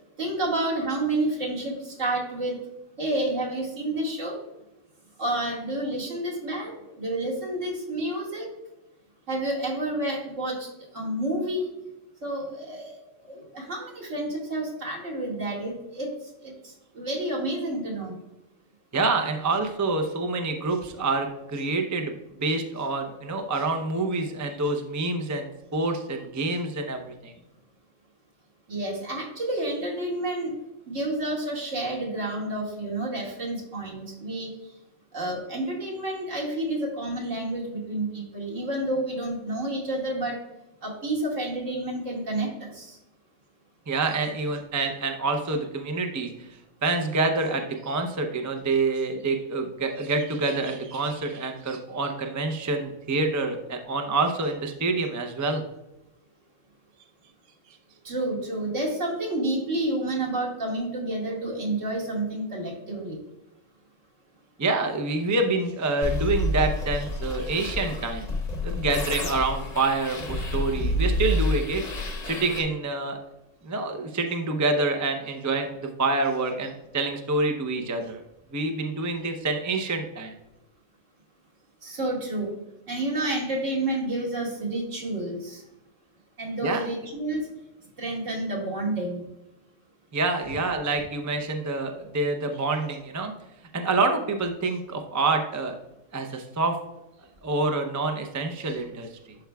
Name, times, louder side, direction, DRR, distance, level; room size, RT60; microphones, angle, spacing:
voice 1, 0.2-2.6 3.0-4.4 5.2-8.5 9.3-11.7 12.2-16.1 16.4-18.2 28.7-30.6 30.9-34.5 35.1-40.4 40.8-43.0 58.0-63.2 81.8-82.5 82.9-85.6 86.4-87.5 88.0-89.3, right 1 dB, 65° right, -3 dB, 2.4 m, -30 dB
voice 2, 18.9-22.1 22.4-27.3 43.9-46.5 46.8-55.6 64.6-71.8 72.2-73.2 73.6-78.2 78.5-80.3 86.6-86.9 90.1-93.3 93.7-95.7 96.1-96.8 97.4-99.1, right 3 dB, 25° right, 4 dB, 0.4 m, -27 dB
sound 1, 66.0-72.6, left 1 dB, 35° left, 0.8 m, -29 dB
11.5 x 4.6 x 2.3 m, 0.94 s
omnidirectional pair, 1.4 m